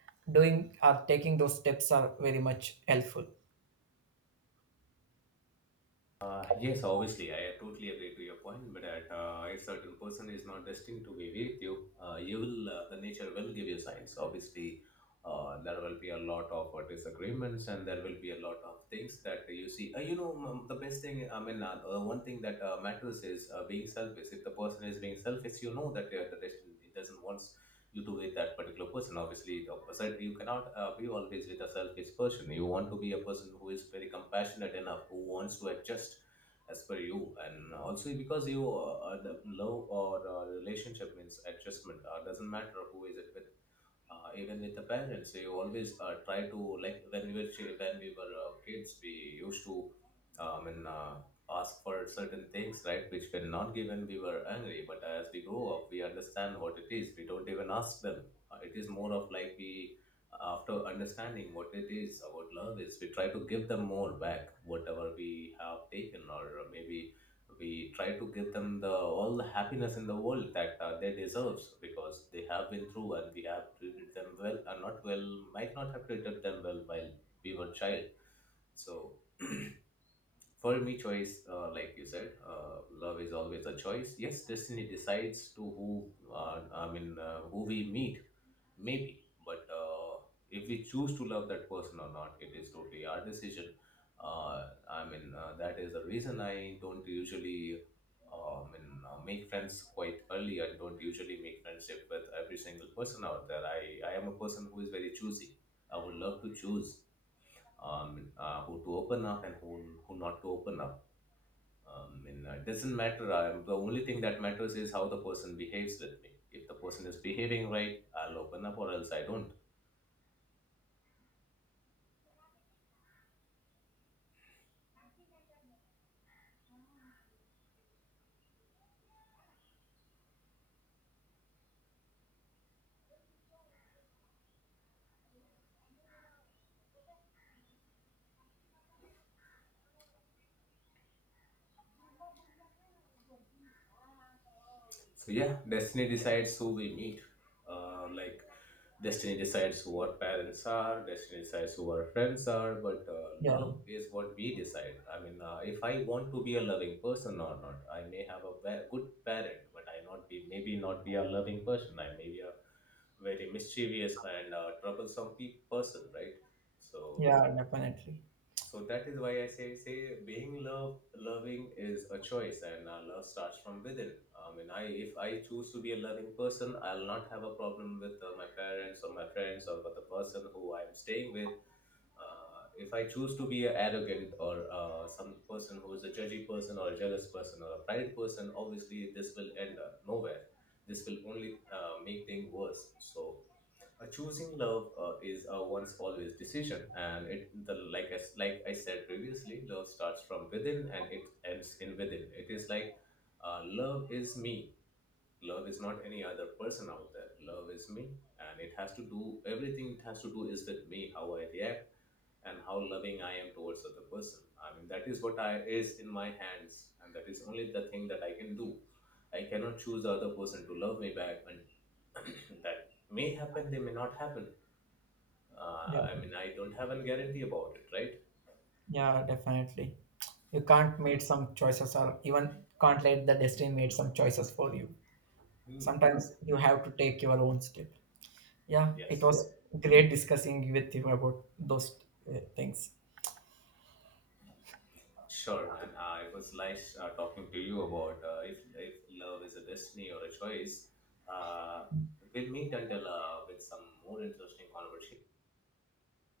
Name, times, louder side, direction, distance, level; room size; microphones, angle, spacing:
voice 1, 0.3-3.3 153.4-153.6 167.2-168.2 225.9-226.1 228.9-229.9 230.2-232.5 232.8-234.9 235.9-237.9 238.7-239.4 239.7-241.9 242.3-242.7 243.2-243.3 245.2-245.3 251.9-252.1, right 5 dB, 60° right, 0.6 m, -29 dB
voice 2, 6.2-14.7 15.2-43.4 44.1-49.8 50.3-59.9 60.3-67.3 67.6-77.1 77.4-78.1 78.8-79.1 79.4-79.7 80.6-88.2 88.8-89.1 89.4-90.2 90.5-93.9 94.2-97.8 98.2-105.5 105.9-106.9 107.5-110.9 111.8-119.5 122.4-122.5 123.1-123.2 124.4-124.6 125.0-125.6 126.3-127.1 129.1-129.2 133.5-133.6 136.0-136.4 137.1-137.2 139.0-139.1 139.4-139.6 142.0-142.7 143.3-147.3 147.6-162.5 162.9-166.3 166.8-167.3 168.6-181.5 182.2-190.4 190.9-193.4 193.8-203.0 203.4-204.7 205.4-211.8 212.4-218.8 219.3-221.6 222.1-222.8 223.1-224.5 225.5-228.1 235.7-235.9 239.0-239.2 244.4-244.6 244.9-250.8 251.3-251.9 252.2-255.1, equal, 10° left, 3.7 m, -41 dB
17.0 x 9.2 x 2.7 m
head